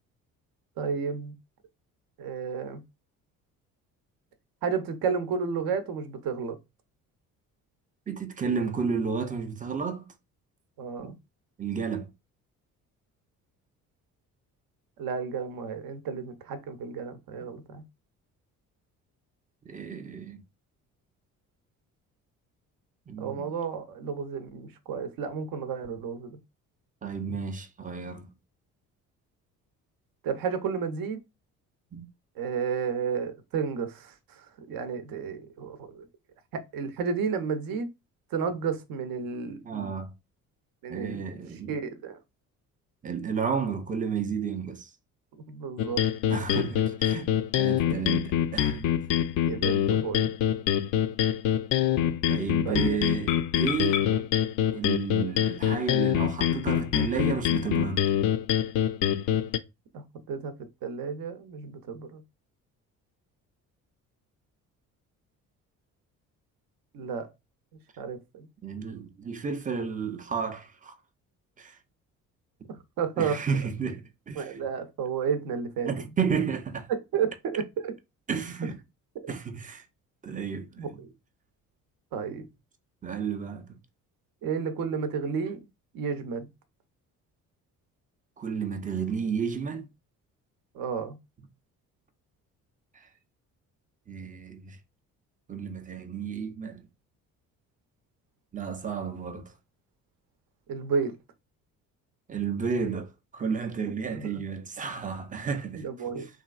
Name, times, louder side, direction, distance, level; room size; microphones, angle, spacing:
voice 1, 0.8-1.3 2.2-2.8 4.6-6.6 10.8-11.1 15.0-17.8 23.2-26.3 30.2-31.2 32.4-36.1 36.5-37.9 38.3-39.9 40.8-42.2 45.5-46.1 49.5-50.3 52.6-53.0 54.1-54.2 59.9-60.6 60.8-62.2 66.9-67.3 68.0-68.5 72.7-73.4 74.4-75.9 77.1-77.9 79.2-79.3 80.8-81.1 82.1-82.5 84.4-85.7 85.9-86.5 90.7-91.2 100.7-101.2 103.8-104.4 105.7-106.3, right 6 dB, 50° right, 0.7 m, -32 dB
voice 2, 8.1-10.1 11.0-11.2 11.6-12.1 19.7-20.4 23.1-23.5 27.0-28.3 31.9-32.1 39.7-40.1 40.9-41.8 43.0-44.9 46.3-48.9 52.3-54.0 54.7-58.1 68.6-70.9 71.6-71.8 73.2-74.6 75.8-76.9 78.3-78.8 79.3-79.9 80.2-80.9 82.3-82.4 83.0-83.6 88.4-89.9 92.9-93.1 94.1-94.8 95.5-96.8 98.5-99.5 102.3-105.8 106.1-106.3, right 6 dB, 20° right, 0.5 m, -32 dB
sound 1, 45.8-59.6, left 11 dB, 50° left, 0.4 m, -25 dB
3.1 x 2.4 x 2.3 m
hypercardioid pair, 50°, 43 cm